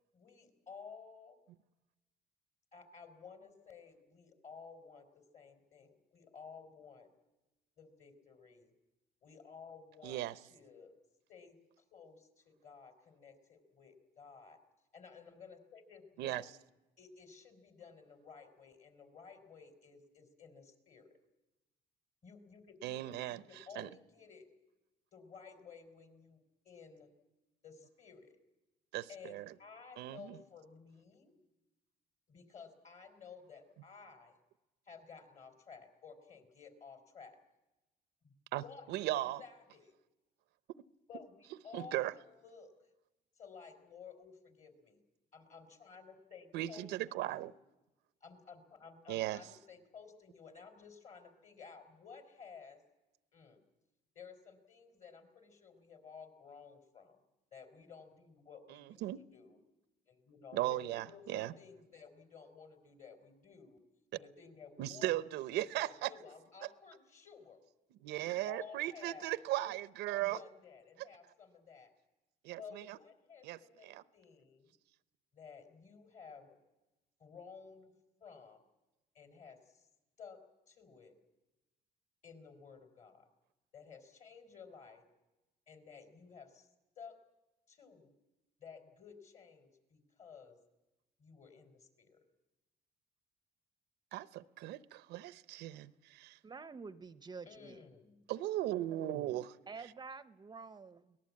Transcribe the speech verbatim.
we all, I, I want to say we all want the same thing. We all want the victory. We all want Yes. to stay close to God, connected with God. And, I, and I'm going to say this, yes, it, it should be done in the right way. And the right way is is in the spirit. You you can, amen. You can only and get it the right way when you in the spirit. The spirit. And I mm-hmm. know for me, because I know that I have gotten off track or can get off track. Uh, we all. Exactly. But we all Girl. look to like, Lord, oh, forgive me. I'm I'm trying to stay preaching to the choir. I'm I'm I'm, I'm yes. trying to stay close to you, and I'm just trying to figure out what has. Mm, there are some things that I'm pretty sure we have all grown from, that we don't do what we mm-hmm. used to do, and you know, oh yeah, yeah. Things that we don't want to do that we do, and the thing that we, we still do, yeah. I'm, I'm pretty sure. Yeah, preaching to the choir, girl. Done that and have some of that. Yes, but ma'am. Yes, ma'am. That you have grown from and has stuck to it in the Word of God, that has changed your life, and that you have stuck to that good change because you were in the Spirit? That's a good question. Mine would be judgment. Mm. Ooh. As I've grown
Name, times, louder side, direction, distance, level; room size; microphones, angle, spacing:
voice 1, 0.1-1.4 2.7-7.1 7.8-8.7 9.2-10.9 11.3-14.6 14.9-16.4 17.0-21.2 22.2-24.5 25.1-27.1 27.6-28.4 29.1-31.3 32.3-34.4 34.9-37.4 38.2-38.3 38.6-38.9 39.1-40.0 41.1-42.7 43.4-45.0 45.3-47.5 48.2-52.8 53.3-53.6 54.1-57.2 57.5-59.0 59.3-59.6 60.1-63.8 64.1-67.6 68.2-69.3 70.2-71.9 72.6-74.7 75.3-76.6 77.2-77.9 78.2-78.6 79.1-79.9 80.2-80.4 80.7-81.2 82.2-83.3 83.7-85.1 85.7-86.7 87.0-87.2 87.7-88.1 88.6-90.6 91.2-92.2 97.5-98.3, left 5 dB, 45° left, 4.1 m, -55 dB
voice 2, 10.0-10.3 16.2-16.4 22.8-23.4 23.8-23.9 28.9-29.5 30.0-30.4 38.5-38.6 38.9-39.4 41.7-42.1 46.5-47.5 49.1-49.4 58.7-59.2 60.5-61.5 64.8-66.1 68.0-70.4 72.4-73.0 73.4-74.0 94.1-96.4 98.3-99.6, right 15 dB, 85° right, 0.7 m, -37 dB
voice 3, 96.4-97.8 99.7-101.2, right 4 dB, 25° right, 0.7 m, -48 dB
23.5 x 18.5 x 8.6 m
cardioid pair, 110°, 17 cm